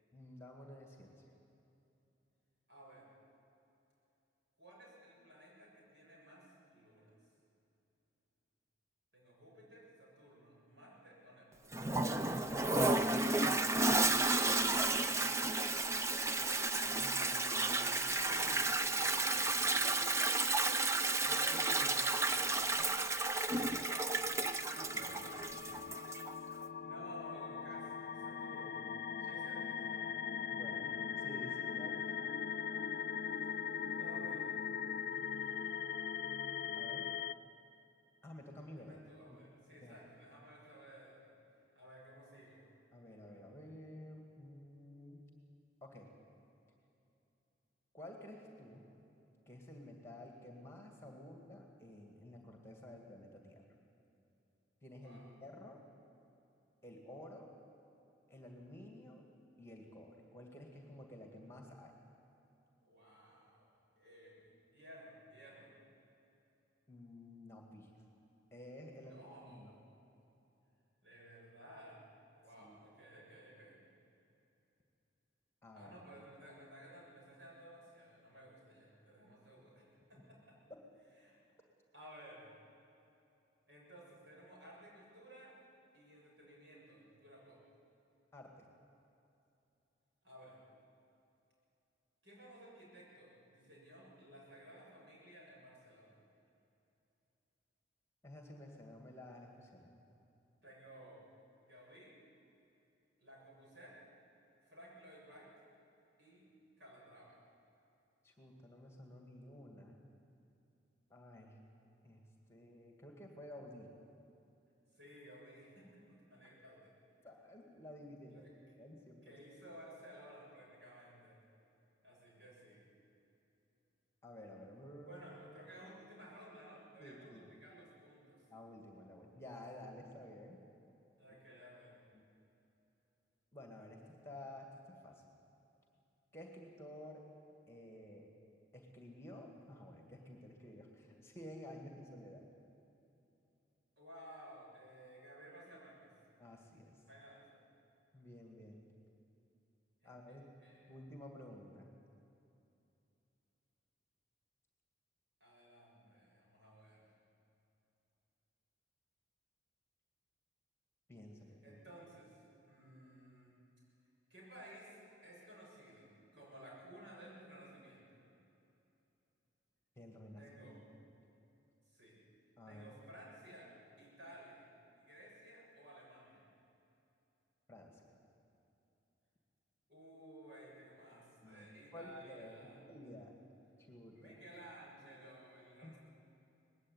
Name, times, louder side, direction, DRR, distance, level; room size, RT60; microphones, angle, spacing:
voice 1, 0.1-1.2 16.8-20.2 21.2-22.1 23.6-23.7 24.8-25.2 30.5-32.2 34.0-34.2 36.8-37.1 38.2-39.0 39.3-39.4 39.8-40.0 42.9-45.2 45.8-46.1 47.9-48.9 49.5-53.6 54.8-55.8 56.8-57.5 58.3-59.2 59.6-61.9 66.9-67.9 68.5-69.1 69.4-69.7 72.6-72.8 75.6-75.9 88.3-88.7 98.2-99.9 108.2-110.0 111.1-111.6 112.0-112.2 112.5-113.9 117.2-118.4 118.8-119.4 124.2-125.2 127.0-127.4 128.5-130.6 132.1-132.2 133.5-135.2 136.3-137.2 137.7-138.3 138.7-142.4 146.4-146.9 148.1-148.8 150.0-150.5 150.9-151.9 161.1-161.8 170.0-170.8 172.6-172.9 177.7-178.1 181.4-181.7 181.9-183.3 183.8-184.4 185.8-186.0, left 1 dB, 15° left, 2 dB, 2.0 m, -53 dB
voice 2, 2.7-3.1 4.6-7.1 9.1-11.9 23.4-24.3 25.0-25.2 26.8-30.2 34.0-34.5 38.7-41.3 41.7-42.6 55.0-55.3 62.8-63.7 64.0-65.7 68.9-69.8 71.0-72.0 72.4-73.8 75.7-80.6 81.2-81.4 81.9-82.5 83.7-85.5 85.9-87.6 90.2-90.6 92.2-96.2 100.6-101.2 101.6-102.1 103.2-104.0 104.6-105.5 106.2-106.5 106.8-107.4 114.9-116.9 118.3-118.5 119.2-121.4 122.0-122.8 125.0-128.4 131.2-132.0 144.0-146.1 147.1-147.6 150.0-150.9 155.4-157.1 161.6-162.4 162.7-163.5 164.3-168.2 170.4-170.8 171.8-172.2 172.7-174.7 174.9-176.4 179.9-182.8 184.1-186.0, right 1 dB, 65° right, -4 dB, 6.9 m, -56 dB
Toilet flush, 11.7-26.3, right 2 dB, 15° right, 0.6 m, -32 dB
sound 1, 24.1-37.3, left 7 dB, 50° left, 0.4 m, -40 dB
19.5 x 16.0 x 9.5 m, 2.8 s
head